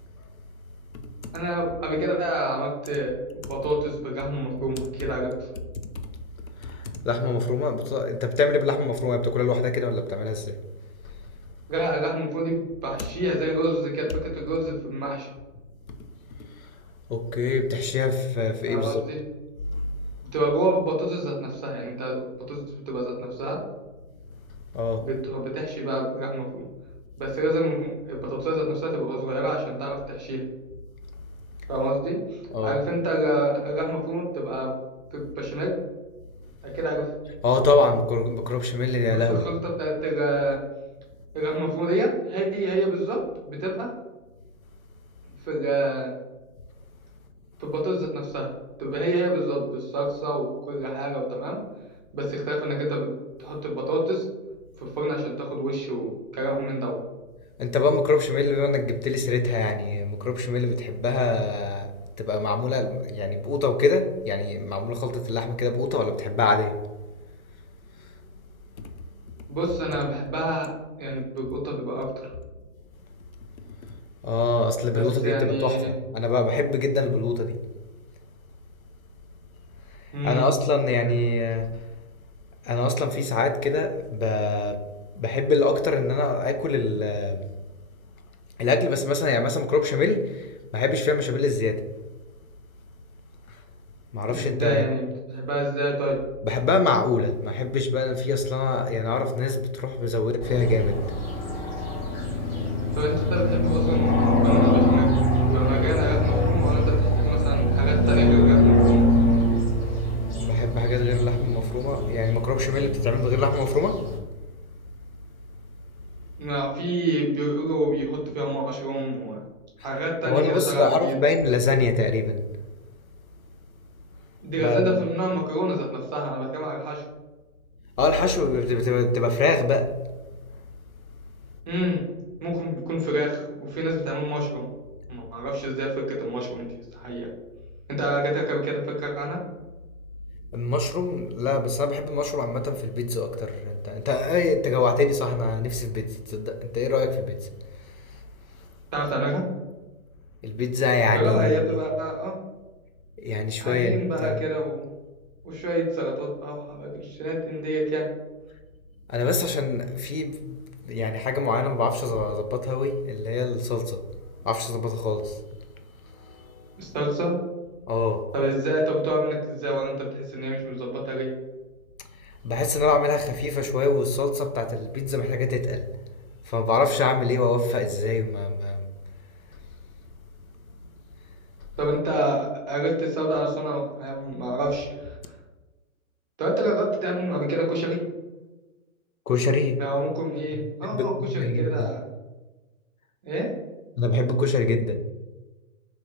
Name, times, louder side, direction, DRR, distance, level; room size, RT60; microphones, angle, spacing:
voice 1, 1.3-3.1 3.5-5.3 11.7-15.3 18.7-19.2 20.3-23.6 25.0-26.7 27.2-30.4 31.7-34.7 35.1-35.7 36.6-37.1 39.3-40.6 41.3-43.2 43.4-43.9 45.4-46.1 47.6-48.5 48.8-51.6 52.1-53.1 53.4-54.3 54.8-57.0 69.5-70.7 71.0-72.3 74.9-75.9 80.1-80.5 94.4-96.2 103.0-105.1 105.5-109.1 116.4-119.4 119.8-121.1 124.4-127.0 131.7-132.0 132.4-134.7 135.1-137.3 137.9-139.4 148.9-149.4 151.1-152.4 153.6-154.9 155.4-158.1 166.8-167.4 168.3-171.3 181.8-185.2 186.4-188.0 189.8-192.0 193.2-193.5, right 1 dB, 30° right, -1 dB, 0.7 m, -27 dB
voice 2, 6.6-10.6 11.0-11.1 16.3-16.7 17.1-19.0 19.7-20.0 24.7-25.1 32.5-32.8 37.4-39.5 57.6-61.9 62.2-66.7 68.0-68.1 68.8-68.9 73.8-73.9 74.2-77.6 79.9-81.9 82.6-84.8 85.2-87.4 88.6-91.8 93.5-93.6 94.1-94.9 96.4-101.0 110.4-114.0 119.8-119.9 120.2-122.4 124.6-125.0 128.0-129.9 140.5-147.5 147.8-148.2 150.4-151.8 153.2-154.4 159.1-164.0 164.4-165.4 166.0-166.7 167.9-168.2 172.2-175.9 176.5-178.9 189.3-189.8 190.8-191.9 194.0-195.0, left 3 dB, 75° left, 7 dB, 0.5 m, -24 dB
sound 1, 100.4-114.2, left 1 dB, 45° left, 1.1 m, -22 dB
3.3 x 2.9 x 2.7 m, 1.1 s
figure-of-eight pair, 130°, 43 cm